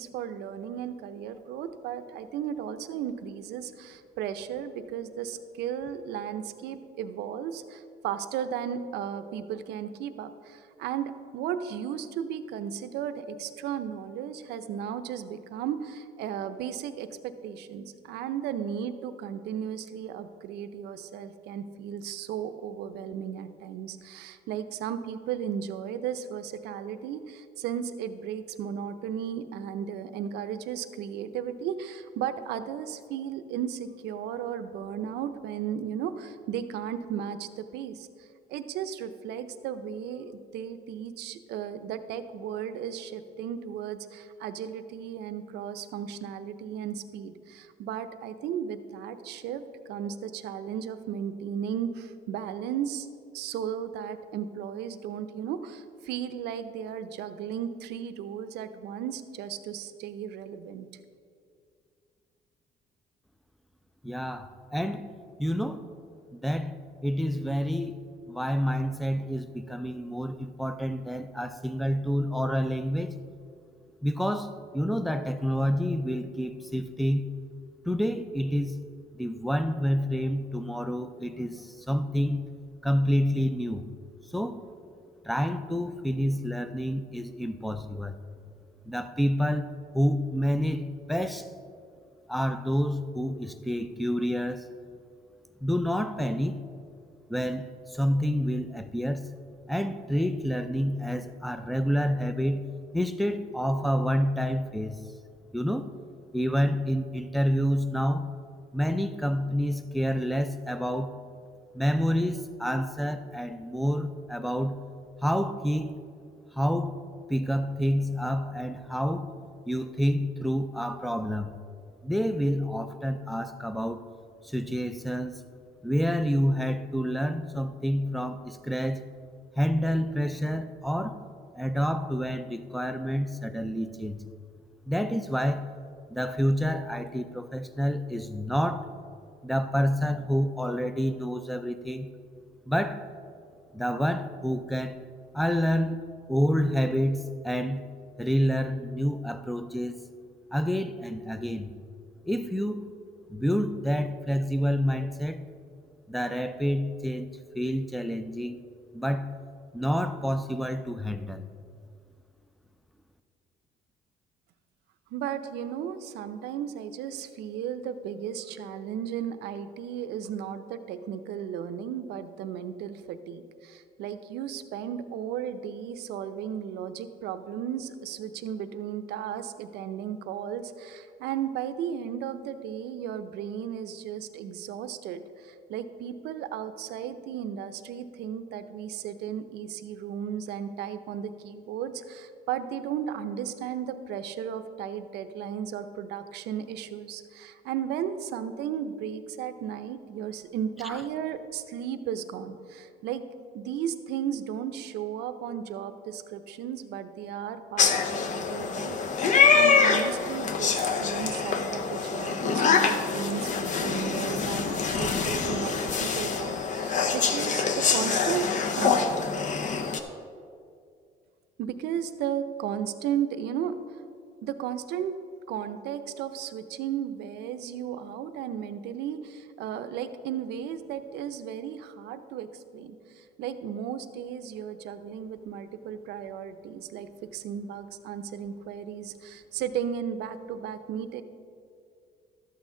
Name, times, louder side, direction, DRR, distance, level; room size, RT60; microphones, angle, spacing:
voice 1, 0.0-53.1 53.3-60.9 165.1-203.2 203.5-218.5 218.8-219.0 221.6-223.7 224.4-225.2 225.5-241.2, right 9 dB, 80° right, 10 dB, 0.6 m, -35 dB
voice 2, 64.0-65.0 65.4-65.8 66.3-66.7 67.0-68.0 68.2-73.1 74.0-77.3 77.9-78.9 79.1-82.5 82.8-83.8 84.3-84.7 85.2-88.2 88.8-91.5 92.3-94.7 95.6-96.6 97.3-99.3 99.7-105.0 105.5-105.9 106.3-108.3 108.7-111.2 111.7-114.8 115.2-116.0 116.5-117.0 117.3-119.3 119.7-121.6 122.0-124.1 124.4-125.4 125.8-129.0 129.6-131.2 131.5-134.2 134.9-135.7 136.1-138.9 139.4-142.1 142.7-143.1 143.7-145.0 145.3-146.0 146.3-147.9 148.2-150.0 150.5-151.7 152.2-152.9 153.3-155.4 156.1-158.6 158.9-159.3 159.7-161.4 200.8-201.0, equal, ahead, 10 dB, 0.5 m, -28 dB
sound 1, 207.8-220.0, left 5 dB, 45° left, 0.8 m, -25 dB
12.5 x 8.4 x 3.8 m, 2.4 s
cardioid pair, 110°, 17 cm